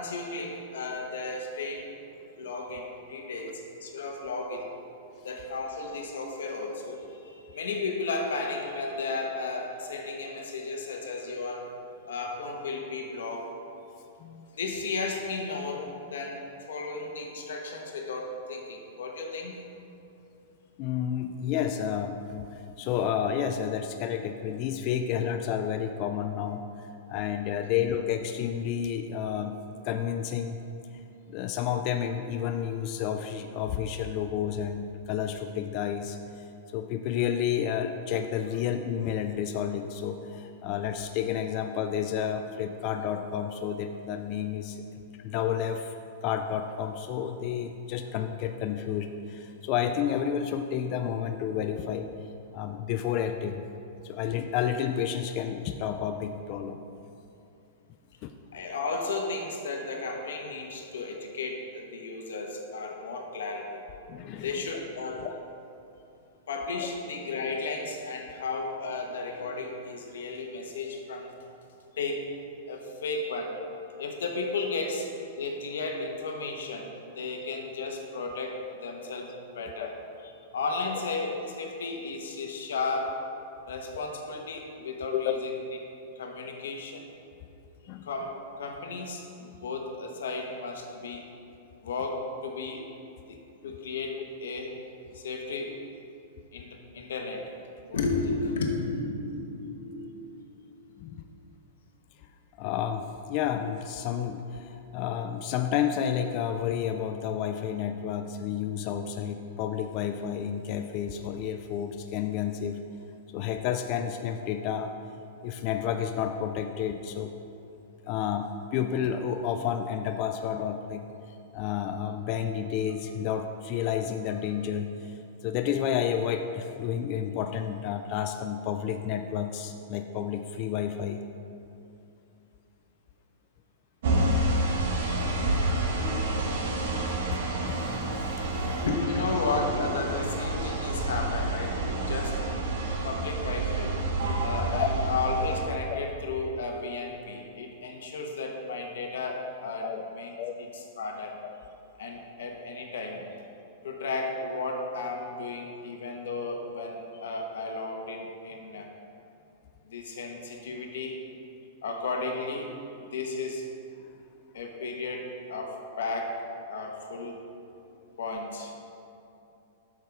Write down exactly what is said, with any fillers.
Assuming uh, the state login details instead of login, that harmful the software also. Many people are panicking when they are uh, sending a messages such as your uh, account will be blocked. This fears me more than following the instructions without thinking. What do you think? Mm, yes, uh, so uh, yes, uh, that's correct. Actually, these fake alerts are very common now, and uh, they look extremely uh, convincing. Uh, some of them in- even use offici- official logos and colors to trick the eyes. So people really uh, check the real email address only. So uh, let's take an example. There's a flipkart dot com, so that the name is double f card dot com. So they just con- get confused. So I think everyone should take the moment to verify um, before acting. So a, lit- a little patience can stop a big problem. I also think that the company needs to educate the users are more clarity. They should uh, publish the guidelines and how uh, the recording is really message from take a fake one. If the people gets a clear information, they can just protect themselves better. Online sa- safety is a sharp responsibility without using the communication. Com- companies both side must be work to be to create a safety inter- internet. What do you think? Uh, yeah, some um sometimes I like uh, worry about the Wi-Fi networks we use outside. Public Wi-Fi in cafes or airports can be unsafe. So hackers can snip data if network is not protected. So uh, people o- often enter password or like uh, uh, bank details without realizing the danger. So that is why I avoid doing important uh, tasks on public networks like public free Wi-Fi. You know what? Uh, the, the same thing is happened, right? Just public Wi-Fi. Uh, I'm always connected through a V N P. It ensures that my data and makes it smarter and at any time to track what I'm doing, even though when uh, I logged in in uh, the sensitivity accordingly. This is a period of packed uh, full points.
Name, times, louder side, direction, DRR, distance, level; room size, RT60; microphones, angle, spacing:
voice 1, 0.0-1.9 2.4-4.7 5.2-11.7 12.1-13.5 14.5-19.7 58.5-63.8 64.4-65.3 66.5-71.3 71.9-72.3 72.7-73.6 74.0-79.3 79.5-79.9 80.5-83.2 83.6-85.6 86.1-87.0 88.0-91.2 91.8-92.8 93.3-93.4 93.6-94.8 95.1-95.8 96.5-97.5 97.9-100.6 138.8-142.4 142.9-143.9 144.4-150.3 150.6-151.3 152.0-153.3 153.8-158.9 159.8-161.2 161.8-163.7 164.5-166.4 166.7-167.4 168.2-168.7, left 3 dB, 90° left, 2 dB, 1.3 m, -34 dB
voice 2, 20.8-29.6 29.8-30.6 31.3-36.2 36.7-45.9 46.2-52.1 52.5-53.6 54.0-56.8 58.2-58.3 64.1-64.8 65.2-65.3 66.8-66.9 85.1-85.4 87.9-88.1 101.0-101.2 102.6-112.8 113.3-114.9 115.4-117.3 118.0-121.0 121.5-125.2 125.4-131.2 137.1-137.4 137.7-137.8 138.2-138.7 144.7-144.9 145.9-146.0 149.8-150.0 150.4-150.5, left 9 dB, 30° left, 6 dB, 0.3 m, -30 dB
sound 1, 134.0-145.6, right 2 dB, 60° right, 1.3 m, -29 dB
12.0 x 6.4 x 3.5 m, 2.8 s
supercardioid pair, 170°, 0 cm